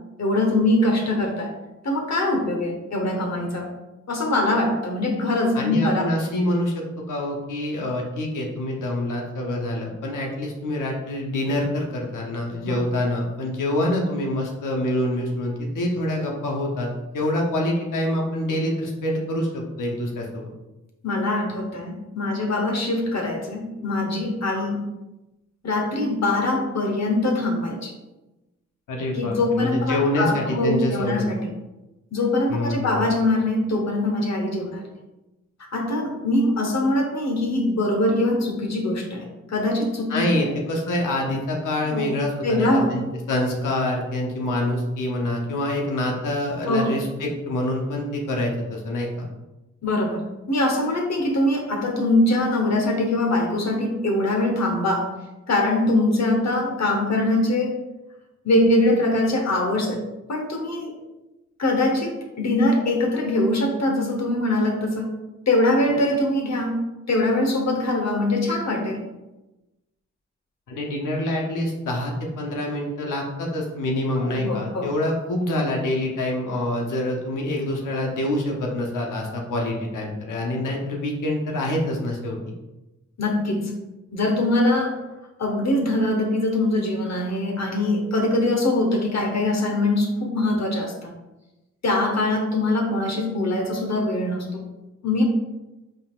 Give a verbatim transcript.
एवढं तुम्ही कष्ट करताय, तर मग काय उपयोग आहे एवढ्या कमाईचा? असं मला वाटतं. म्हणजे खरंच आणि तुम्ही करा. आपण असंही म्हणू शकतो का हो, की अ, ठीक आहे तुम्ही दमलात, सगळं झालं. पण ॲट लीस्ट तुम्ही रात्री डिनर तर करताल ना, हो. जेवताना. पण जेवा ना तुम्ही मस्त मिळून मिसळून. तिथेही थोड्या गप्पा होतात. तेवढा क्वालिटी टाईम आपण डेली तर स्पेंड करू शकतो एक दुसऱ्यासोबत. मला आठवतंय, माझे बाबा शिफ्ट करायचे. माझी आई रात्री बारा पर्यंत थांबायची. अरे की बापरे! म्हणजे जोपर्यंत माझे बाबा जेवण्यासाठी हो, त्यांच्यासोबत. जेवण्यासाठी. जोपर्यंत हं, माझे हं. बाबा जेवणार नाहीत, तोपर्यंत माझी आई जेवणार नाही. आता मी असं म्हणत नाही, की ही बरोबर किंवा चुकीची गोष्ट आहे. कदाचित चुकीची नाही, आहे. ते कसं आहे आधीचा काळ हो, वेगळाच होता नाही वेगळा का, होता. त्यांचे संस्कार, त्यांची माणुसकी म्हणा किंवा एक नात्याला हो, रिस्पेक्ट म्हणून पण ते करायचे तसं नाही का? बरोबर. मी असं म्हणत नाही, की तुम्ही आता तुमच्या नवऱ्यासाठी किंवा बायकोसाठी एवढा वेळ थांबा. कारण तुमचे आता काम करण्याचे वेगवेगळे प्रकारचे आवर्स आहेत. पण तुम्ही कदाचित डिनर एकत्र घेऊ शकता, जसं तुम्ही म्हणालात तसं. तेवढा वेळ तरी तुम्ही घ्या. तेवढा वेळ सोबत घालवा म्हणजे छान वाटेल. आणि डिनरला ॲट लीस्ट दहा ते पंधरा मिनिटं लागतातच मिनिमम हो, नाही हो, का? हो. तेवढा खूप झाला डेली टाईम जर तुम्ही एक दुसऱ्याला देऊ शकत नसाल असा क्वालिटी टाईम तर आणि नाहीतर वीकेंड तर आहेतच ना शेवटी. नक्कीच. जर तुम्हाला अगदीच धगाधकीचं तुमचं जीवन आहे आणि कधी-कधी असं होतं, की काही-काही असाइनमेंट्स खूप महत्त्वाच्या असतात. त्या काळात तुम्हाला कोणाशीच बोलायचा सुद्धा वेळ नसतो. मी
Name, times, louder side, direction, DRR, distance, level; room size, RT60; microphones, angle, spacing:
voice 1, 0.2-1.5 1.8-3.7 4.1-6.1 12.6-12.7 21.0-24.8 25.6-27.9 29.1-31.5 32.1-34.8 35.6-40.5 41.9-42.0 42.4-42.9 46.7-46.9 49.8-55.1 55.5-57.8 58.4-60.0 60.3-60.9 61.6-65.1 65.5-66.7 67.1-69.0 74.2-74.9 83.2-83.7 84.1-85.0 85.4-91.1 91.8-94.6 95.0-95.2, left 1 dB, 60° left, 1 dB, 1.1 m, -23 dB
voice 2, 5.5-6.7 7.1-20.5 28.9-31.3 32.5-33.1 40.1-49.3 70.7-82.4, left 1 dB, 90° left, 0 dB, 0.8 m, -26 dB
5.4 x 3.6 x 2.4 m, 1.0 s
cardioid pair, 45°, 30 cm